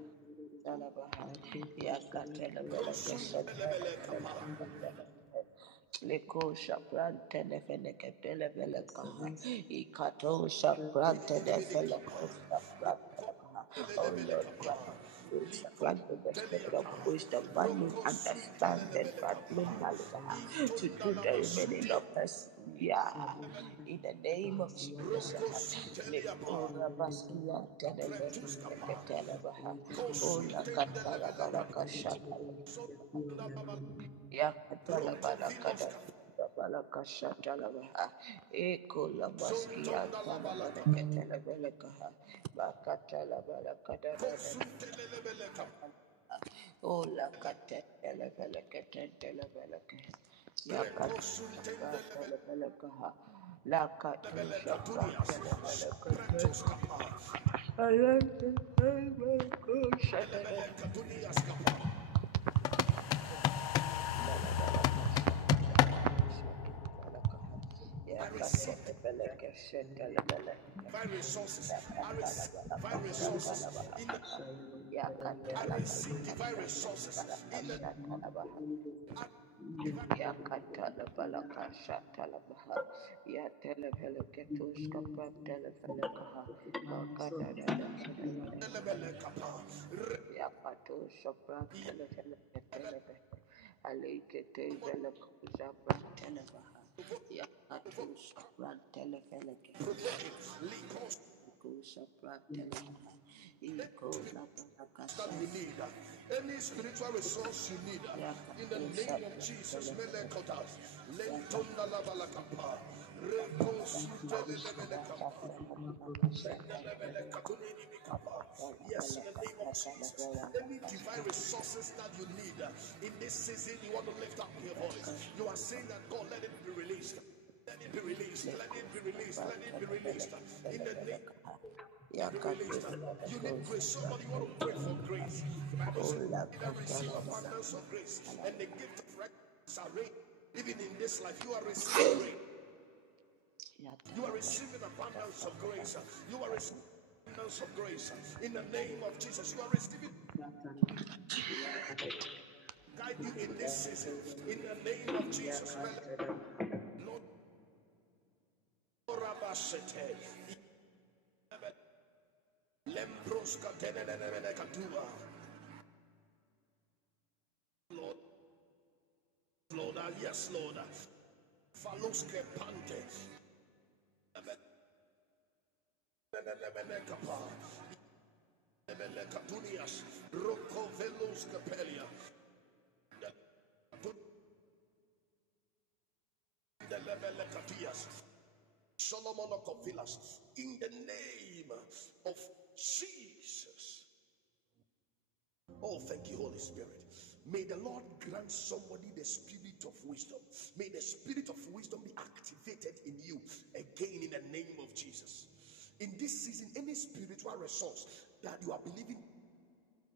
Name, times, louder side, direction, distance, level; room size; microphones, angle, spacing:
voice 1, 0.0-0.9 1.2-3.6 4.1-5.0 6.7-7.2 7.4-7.6 8.6-9.5 10.8-11.2 11.7-11.8 16.1-16.2 16.9-17.1 18.6-19.0 19.6-19.7 20.1-20.5 21.6-21.7 23.1-23.9 24.4-25.3 26.1-26.3 26.7-27.6 27.9-29.0 29.3-31.1 31.5-32.6 32.9-34.1 60.8-61.4 61.7-61.9 64.1-65.1 65.6-68.7 69.2-69.4 69.8-70.3 70.7-71.3 72.0-72.5 72.7-77.3 77.6-79.2 79.6-80.8 81.2-82.1 82.8-82.9 84.4-85.6 85.9-86.1 86.5-88.6 102.5-103.0 113.9-116.5 117.0-117.3 121.1-121.3 131.6-131.9 132.3-132.4 132.9-135.9 136.3-137.3 137.8-137.9 148.7-149.0 149.5-149.6 150.4-151.0 151.5-152.7 153.2-154.7 155.1-156.8, left 1 dB, ahead, 1.0 m, -45 dB
voice 2, 0.6-3.7 4.8-4.9 5.3-13.0 13.5-14.7 15.3-24.9 25.2-25.3 25.7-28.3 29.1-32.2 34.3-35.9 36.4-44.5 45.8-45.9 46.3-51.1 51.8-56.7 57.1-60.6 60.9-61.2 63.3-63.4 64.3-66.5 67.0-67.2 68.1-68.8 69.0-70.6 71.1-71.2 71.7-73.6 73.9-74.0 74.9-75.8 76.6-76.7 77.3-77.9 78.3-78.5 80.2-82.8 83.3-84.7 85.2-86.0 86.9-87.7 88.3-88.5 90.3-92.3 92.7-93.0 93.5-95.1 95.4-96.6 97.3-98.1 98.6-99.6 100.1-100.2 101.6-102.8 103.3-105.4 108.1-108.4 108.7-109.2 109.7-110.3 111.3-111.6 113.5-113.7 114.3-114.4 114.9-115.8 116.2-117.1 118.0-119.2 119.6-120.5 124.8-125.2 128.4-128.9 129.4-130.3 130.6-131.0 132.1-132.8 133.4-133.6 134.0-134.5 136.0-137.5 138.3-138.5 141.9-142.3 143.6-144.2 145.1-145.2 151.0-151.1 151.3-151.9, right 12 dB, 75° right, 0.6 m, -38 dB
voice 3, 2.7-5.0 11.1-13.3 13.8-15.9 16.3-22.0 23.4-23.6 25.0-26.7 28.0-29.4 29.9-31.7 32.7-32.9 33.4-33.8 34.9-36.1 39.4-41.0 44.1-45.7 47.3-47.5 50.7-52.3 54.2-57.5 60.2-61.8 68.2-68.9 70.9-72.5 72.8-74.2 75.4-77.8 79.1-79.3 80.0-80.1 88.6-90.2 91.7-91.9 92.7-92.9 94.7-94.9 97.0-97.2 97.8-98.1 99.7-101.1 103.7-104.3 105.1-115.5 116.4-127.2 127.7-131.2 132.2-132.9 133.2-136.2 136.5-139.3 139.7-140.1 140.5-142.3 144.0-146.7 147.3-150.1 152.9-156.0 157.0-157.2 159.1-160.6 161.5-161.7 162.9-165.8 167.9-168.1 169.7-171.1 171.7-173.4 174.3-174.6 176.3-177.9 178.9-182.3 183.1-183.3 183.9-184.1 186.8-188.2 189.0-192.5 192.8-194.0 195.7-209.2, right 9 dB, 25° right, 0.8 m, -43 dB
sound 1, 61.3-61.9 62.6-64.0 64.7-66.1, left 11 dB, 20° left, 0.5 m, -32 dB
sound 2, 62.7-69.1 69.4-69.5, left 9 dB, 65° left, 1.0 m, -39 dB
23.5 x 17.5 x 6.8 m
supercardioid pair, 165°, 21 cm